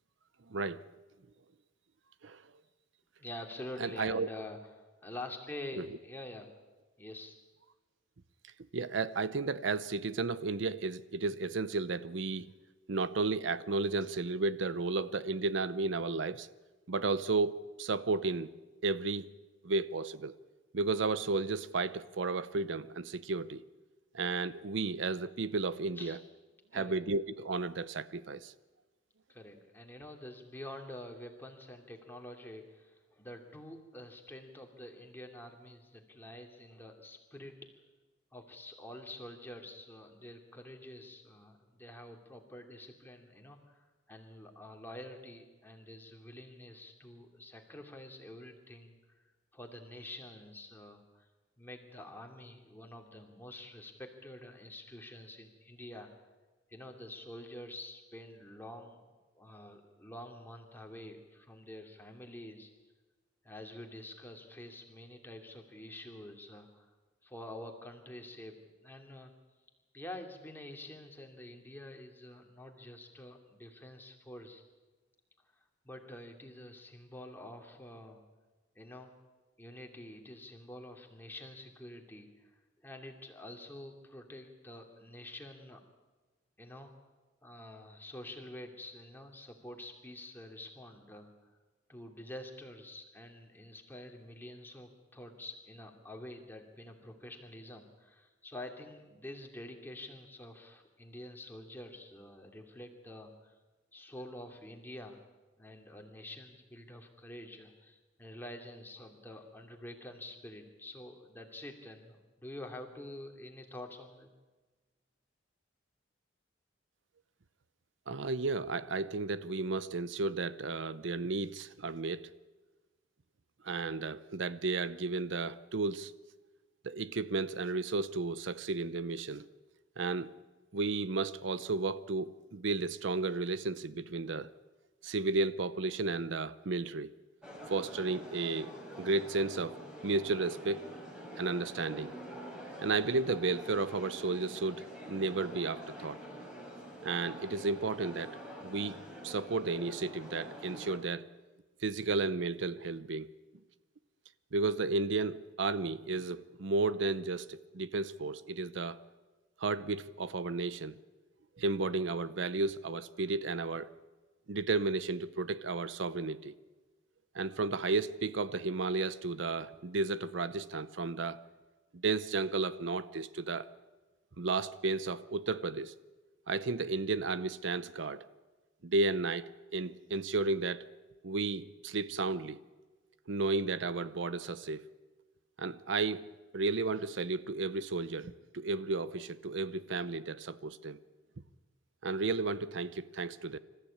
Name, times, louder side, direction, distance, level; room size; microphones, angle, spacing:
voice 1, 0.5-0.8 2.2-2.4 3.8-4.3 5.8-5.9 8.7-12.5 12.9-16.5 16.9-18.5 18.8-19.3 19.6-20.3 20.7-23.6 24.1-26.2 26.7-28.5 118.1-122.3 123.6-126.1 126.8-129.4 130.0-130.3 130.7-134.5 135.0-137.1 137.7-138.7 139.0-139.8 140.0-140.9 141.4-142.1 142.8-146.2 147.0-149.0 149.2-151.3 151.8-153.3 154.5-159.0 159.6-161.0 161.6-163.9 164.5-166.5 167.3-171.4 171.9-173.7 174.4-175.9 176.5-178.2 178.8-180.8 181.2-182.6 183.3-184.8 185.6-186.3 186.5-191.0 192.0-193.6, right 3 dB, 70° right, 0.7 m, -33 dB
voice 2, 3.2-6.5 7.0-7.4 26.0-26.2 26.7-27.0 29.3-37.5 38.3-49.0 49.5-51.3 51.6-56.1 56.7-59.0 59.3-62.7 63.4-66.9 67.2-69.3 69.9-74.6 75.8-78.2 78.7-79.1 79.6-82.5 82.8-85.8 86.6-86.9 87.4-91.5 91.9-103.5 103.9-105.2 105.6-114.3, left 1 dB, 10° left, 2.6 m, -48 dB
sound 1, 137.4-151.0, equal, 5° right, 4.5 m, -47 dB
26.0 x 14.5 x 8.7 m
head